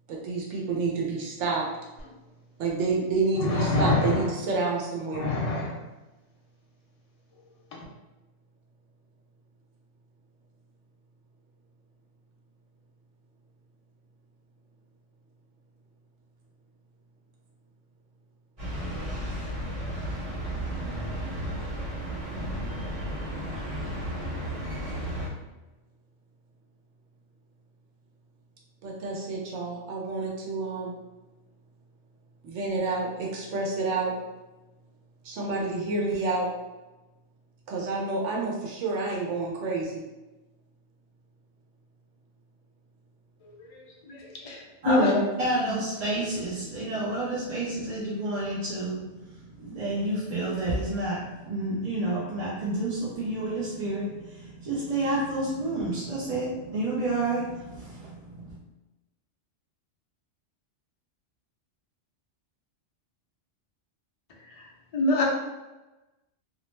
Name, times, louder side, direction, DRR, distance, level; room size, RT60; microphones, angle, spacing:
voice 1, 0.1-1.7 2.6-5.3 28.8-30.9 32.4-34.1 35.2-36.5 37.7-40.0, right 3 dB, 80° right, -2 dB, 1.0 m, -29 dB
sound 1, 2.0-2.1 3.3-4.6 5.1-5.8 7.7-7.8, left 2 dB, 85° left, 0.9 m, -26 dB
sound 2, 18.6-25.3, equal, 35° right, 0.7 m, -33 dB
voice 2, 43.4-44.6 44.8-45.2 64.9-65.2, left 2 dB, 70° left, -2 dB, 0.3 m, -25 dB
voice 3, 45.4-58.6, right 2 dB, 55° right, -6 dB, 0.4 m, -30 dB
2.4 x 2.1 x 3.0 m, 1.1 s
omnidirectional pair, 1.2 m